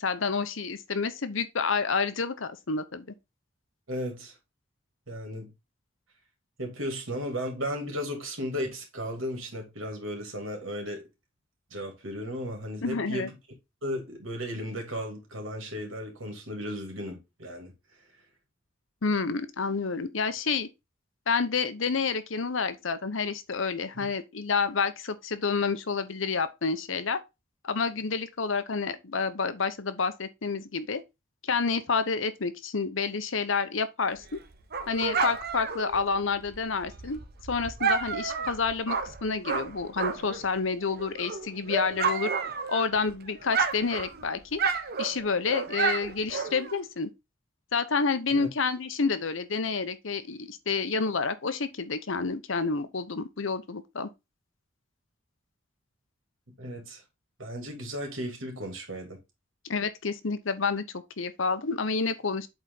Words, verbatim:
Senden o şeyi istemesi büyük bir ay ayrıcalık aslında tabii. Evet. Yani yapıyorsun ama ben ben biraz o kısmında eksik kaldığım için hep biraz böyle sana öyle cevap veriyorum ama hani hep Evet. yapıp yapıp da böyle elimde kal, kalan şeyler konusunda biraz üzgünüm yani. Hımm, anlıyorum. Ya, şey, ben de deneyerek yanılarak zaten her işte öyle. Hani, illa belki satışa dönmemiş olabilir yaptığın şeyler ama gündelik olarak, hani, ba ba başta da bahsettiğimiz gibi kendini ifade etmek için belli şeyler yaparsın. Hani, farklı farklı alanlarda denersin. Sonrasında, hani, iş pazarlama kısmına giriyor. Bu, hani, sosyal medya olur, Etsy gibi yerler olur. Oradan birkaç deneyerek belki işi böyle, eee, geliştirebilirsin. Zaten, hani, benim Evet. kendi işimde de öyle deneyerek, eee, işte, yanılarak o şekilde kendim kendimi buldum bu yolculukta. Evet. Bence güzel, keyifli bir konuşmaydı. Evet, kesinlikle ben de çok keyif aldım ama yine konuş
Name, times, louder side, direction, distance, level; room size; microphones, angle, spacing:
voice 1, 0.0-3.1 12.8-13.3 19.0-20.7 21.3-27.2 27.6-31.0 31.4-34.4 34.9-37.2 37.5-42.3 42.7-44.6 45.0-47.1 47.7-54.1 59.6-62.5, left 4 dB, 70° left, 0.9 m, -29 dB
voice 2, 3.9-4.4 5.1-5.5 6.6-11.1 11.7-13.3 13.8-17.7 23.9-24.1 48.3-48.5 56.6-57.0 57.4-59.2, equal, 80° right, 2.9 m, -35 dB
Dog, 34.2-40.5 40.8-43.1 43.4-46.8, right 5 dB, 55° right, 1.0 m, -31 dB
7.9 x 4.1 x 4.0 m
head